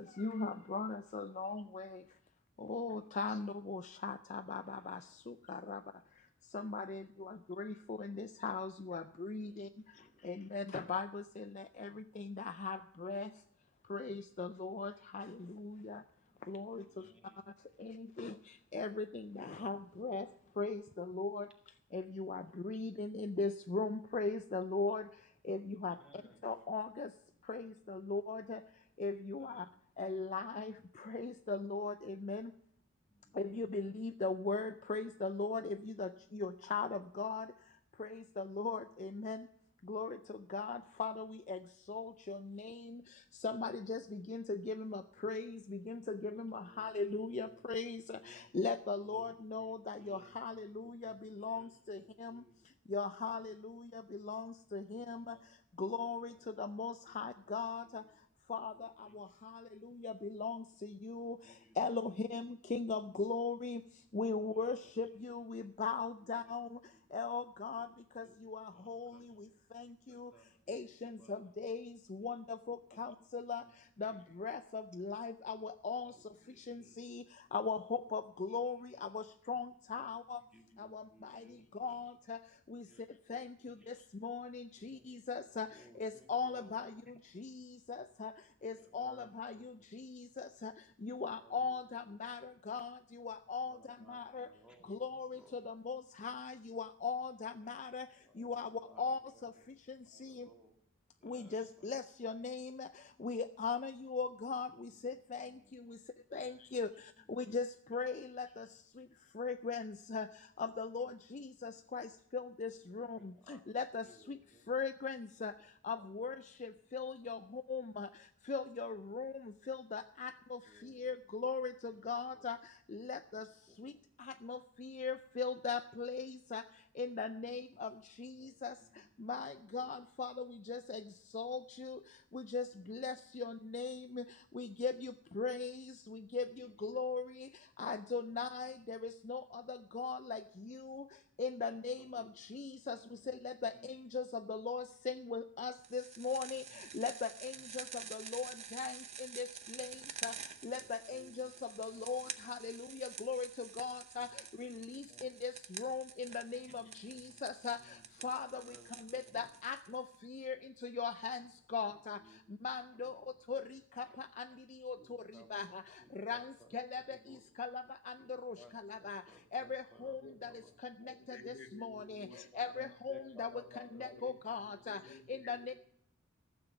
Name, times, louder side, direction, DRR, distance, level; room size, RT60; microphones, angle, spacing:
voice 1, 0.2-1.9 2.7-5.0 5.5-5.8 6.6-7.0 7.6-7.7 8.0-9.7 10.2-11.4 11.8-11.9 12.4-12.8 13.0-13.3 13.9-15.2 15.9-16.0 16.5-16.8 18.2-18.3 18.7-19.0 19.4-20.2 20.6-20.8 21.1-21.4 21.9-25.0 25.5-25.9 26.4-27.1 27.5-28.6 29.0-29.6 30.0-30.7 31.1-32.4 33.6-36.1 36.4-37.4 38.4-39.4 39.9-40.1 40.5-41.6 41.9-42.4 42.6-42.7 43.4-44.0 44.3-45.4 45.9-48.2 48.5-51.1 51.4-51.6 51.9-52.3 52.9-53.5 54.3-54.4 54.7-55.2 55.8-56.3 56.6-58.0 58.5-58.7 60.0-60.1 60.4-60.6 61.1-61.4 61.8-63.8 64.1-66.7 67.1-67.9 68.2-68.3 68.5-68.6 68.9-69.1 70.2-70.3 70.7-71.8 72.2-72.3 72.7-73.6 74.0-74.1 74.4-76.1 76.7-77.2 77.5-77.8 78.1-78.8 79.5-79.7 79.9-80.4 80.9-81.0 81.8-82.4 82.7-82.8 83.3-83.7 84.2-85.0 85.3-85.7 86.0-86.9 88.2-88.3 88.6-89.5 90.4-90.7 91.0-92.4 92.7-92.9 93.2-93.7 94.1-94.5 94.9-95.3 95.7-98.0 98.4-98.7 99.0-99.2 101.3-102.9 103.2-104.7 105.0-105.5 106.3-106.9 107.4-108.6 109.4-110.3 110.6-112.1 112.3-113.2 113.7-114.0 114.7-115.5 115.9-116.3 116.9-117.4 117.7-118.1 118.5-119.3 119.7-120.3 121.0-121.7 122.1-122.6 123.1-123.4 124.5-126.6 127.0-127.9 128.6-128.7 129.3-130.3 130.7-131.0 131.3-132.0 132.3-134.2 134.6-135.7 136.3-136.5 136.8-137.2 137.8-139.0 139.3-139.4 139.7-140.4 140.9-141.0 141.4-142.2 142.5-143.0 143.4-143.7 144.1-144.2 144.5-146.6 146.9-147.8 148.1-148.9 149.4-149.5 149.8-149.9 150.2-150.3 150.6-151.5 151.8-152.2 152.5-152.7 153.0-153.5 153.8-154.3 154.6-155.0 155.4-155.5 155.8-156.4 156.7-156.8 157.4-157.8 158.2-158.6 159.1-160.0 160.3-160.6 161.0-161.4 161.7-162.2 162.6-163.1 163.5-163.6 164.0-164.1 164.4-164.5 164.8-165.0 165.5-165.6 166.3-166.4 166.7-167.0 167.6-167.8 168.4-168.5 169.0-169.2 169.5-170.2 171.8-172.3 172.6-173.5 174.2-175.0 175.3-175.7, left 4 dB, 40° left, 9 dB, 0.4 m, -38 dB
voice 2, 6.8-7.4 9.4-9.6 9.9-10.3 16.8-17.5 25.7-26.4 29.3-29.7 33.1-33.8 46.6-46.9 47.3-47.6 48.1-49.3 49.6-52.7 53.3-53.5 54.9-55.4 57.8-58.2 58.7-59.2 61.4-61.8 62.1-62.2 64.4-64.9 66.4-66.5 66.9-67.0 67.8-67.9 68.2-68.4 68.7-71.4 72.9-73.2 73.6-73.7 74.0-74.2 75.6-75.7 76.0-77.0 77.7-78.0 78.9-79.1 79.5-79.6 79.9-82.0 82.9-83.0 83.3-83.5 83.8-84.0 84.5-87.7 88.7-89.9 91.1-92.2 93.6-95.6 98.2-99.7 100.0-100.8 101.2-101.7 104.8-106.0 106.4-106.8 108.6-108.7 110.9-111.1 113.2-113.6 114.0-114.6 115.6-115.7 116.0-116.4 117.2-117.4 117.8-117.9 120.7-121.2 121.9-122.5 123.3-124.0 127.4-127.6 128.3-128.5 128.8-129.1 129.7-129.9 132.8-133.0 136.5-137.0 138.3-138.8 141.9-142.3 142.9-143.9 146.7-146.9 147.5-147.6 149.8-151.3 151.8-152.5 154.1-154.4 154.7-155.2 156.6-157.4 157.8-159.5 161.4-161.5 162.2-162.7 163.0-163.7 164.0-164.2 164.5-164.6 164.9-167.4 168.2-168.3 168.5-170.8 172.3-174.9 175.3-175.4, equal, 5° right, 2 dB, 2.1 m, -64 dB
sound 1, 145.8-160.2, right 7 dB, 35° right, 0.7 m, -49 dB
voice 3, 171.0-174.4 174.9-175.7, left 3 dB, 75° left, 9 dB, 1.0 m, -54 dB
15.0 x 7.0 x 8.1 m, 0.69 s
head